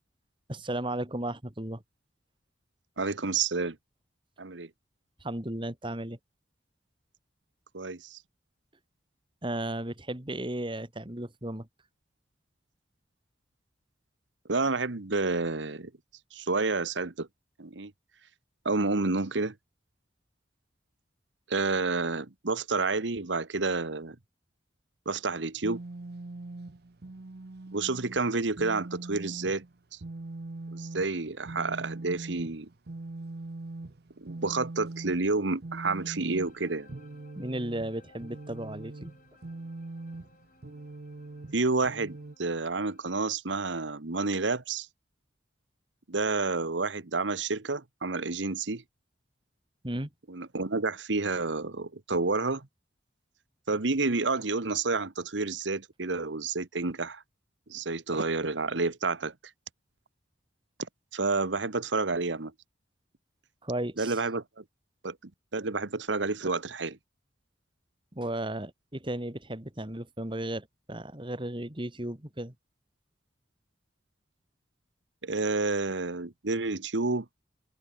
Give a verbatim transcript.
السلام عليكم ورحمة الله. عليكم السلام. عامل ايه؟ الحمد لله، انت عامل ايه؟ كويس. آه بتحب ايه تعمله في يومك؟ لا انا بحب آه، شويه ساعات بت- يعني ايه، اول ما اقوم من النوم كده أه بفطر عادي، بعد كده بفتح اليوتيوب واشوف لي كام فيديو كده عن تطوير الذات وازاي احقق اهدافي، وبخطط لليوم هعمل فيه ايه وكده يعني. مين اللي بتحب تتابعه على اليوتيوب؟ في واحد آه، عامل قناه اسمها ماني لابس. ده واحد عمل شركه، عمل ايجنسي مم؟ ونجح فيها وطورها، فبيجي بيقعد يقول نصايح عن تطوير الذات وكده، وازاي تنجح، ازاي تغير العقلية بتاعتك. فبحب اتفرج عليه عامة. ده اللي كويس. بحب أتفرج... ده اللي بحب اتفرج عليه في الوقت الحالي. وايه تاني بتحب تعمله في يومك غير غير اليوتيوب وكده؟ آه... غير اليوتيوب،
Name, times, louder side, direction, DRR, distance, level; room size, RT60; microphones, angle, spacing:
voice 1, 0.5-1.8 5.2-6.2 9.4-11.7 37.4-39.1 49.8-50.1 63.6-64.2 68.1-72.5, right 1 dB, 25° right, 2.4 m, -35 dB
voice 2, 3.0-3.8 4.4-4.7 7.7-8.2 14.5-15.9 16.3-17.3 17.6-17.9 18.6-19.5 21.5-24.2 25.0-25.8 27.7-29.6 30.7-32.7 34.2-36.9 41.5-44.9 46.1-48.8 50.3-52.7 53.7-57.2 57.7-59.3 61.1-62.5 64.0-64.6 65.0-65.2 65.5-67.0 75.2-77.3, right 3 dB, 80° right, 1.3 m, -29 dB
sound 1, 25.6-42.4, right 2 dB, 55° right, 0.8 m, -42 dB
sound 2, 36.3-43.2, left 3 dB, 45° left, 7.6 m, -61 dB
open air
head